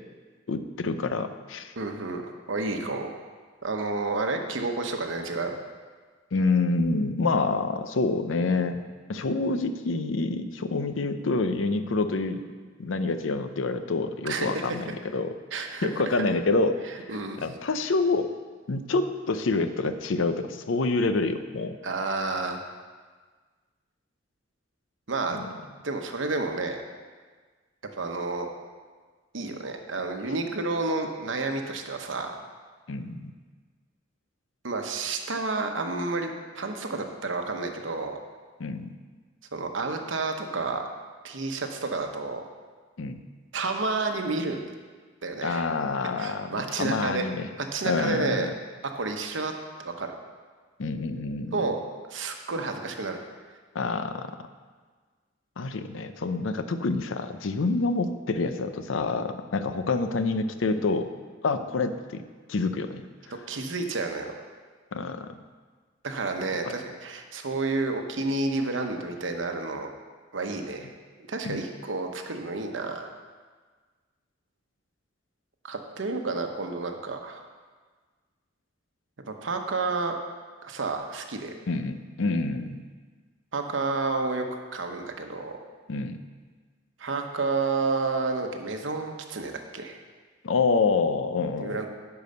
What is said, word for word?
売ってるから、うんうん。あ、いいかも。あのーあれ着心地とか全然違う？うーん、まあ、そうね。正直、賞味で言うと、ユニクロという何が違うのって言われるとよくわかんないんだけど、よくわかんないんだけど、うん。多少、ちょっとシルエットが違うとか、そういうレベルよ、もああ、う。まあ、でもそれでもね、やっぱあのいいよね。あの、ユニクロの悩みとしてはさ、うん、まあ、下はあんまりパンツとかだったらわかんないけど、うん、そのアウターとか T シャツとかだと、うん。たまに見るんだよね。ああ、まあ、たま街中で。にね。街う中でね、ん、あ、これ一緒だってわかるうん、うん、うん。と、すっごい恥ずかしくなる。ああ、あるよね。その、なんか特にさ、自分が持ってるやつだとさ、なんか他の他人が着てると、あ、これって気づくよね。と気づいちゃうのよ。うん、だからね、たわかる。そういうお気に入りブランドみたいなのあるのはいいね。確かに一個作るのいいな。買ってみようかな、今度なんか。やっぱパーカーがさ、好きで、うん、うん、パーカーをよく買うんだけど、うん。パーカー、なんだっけ、メゾンキツネだっけっああ、うん。ていうブラン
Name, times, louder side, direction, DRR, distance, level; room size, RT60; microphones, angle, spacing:
voice 1, 0.5-1.7 6.3-8.8 9.1-12.4 12.8-15.3 15.8-16.8 17.4-18.3 18.7-21.8 25.3-25.5 32.9-33.3 38.6-38.9 43.0-43.2 45.4-47.5 47.9-48.5 50.8-51.7 53.7-54.3 55.6-61.1 61.4-62.2 62.5-63.0 64.9-65.4 71.4-71.6 81.7-82.8 85.9-86.2 90.4-91.8, left 3 dB, 85° left, 9 dB, 0.6 m, -27 dB
voice 2, 1.8-3.1 3.6-5.6 14.2-14.5 15.5-15.9 17.1-17.4 21.8-22.6 25.1-25.4 25.8-26.8 27.9-28.5 29.3-32.4 34.6-36.3 36.5-38.2 39.5-40.8 41.2-42.4 43.5-44.6 45.2-45.7 46.2-47.3 47.7-48.5 48.9-49.5 49.8-50.1 51.5-51.8 52.1-53.2 63.5-64.3 66.0-69.9 70.3-70.9 71.3-73.1 75.6-77.4 79.3-80.1 80.6-81.5 83.5-85.6 87.0-90.0 91.6-91.9, right 3 dB, 75° right, 4 dB, 0.9 m, -30 dB
10.5 x 4.8 x 6.6 m, 1.5 s
head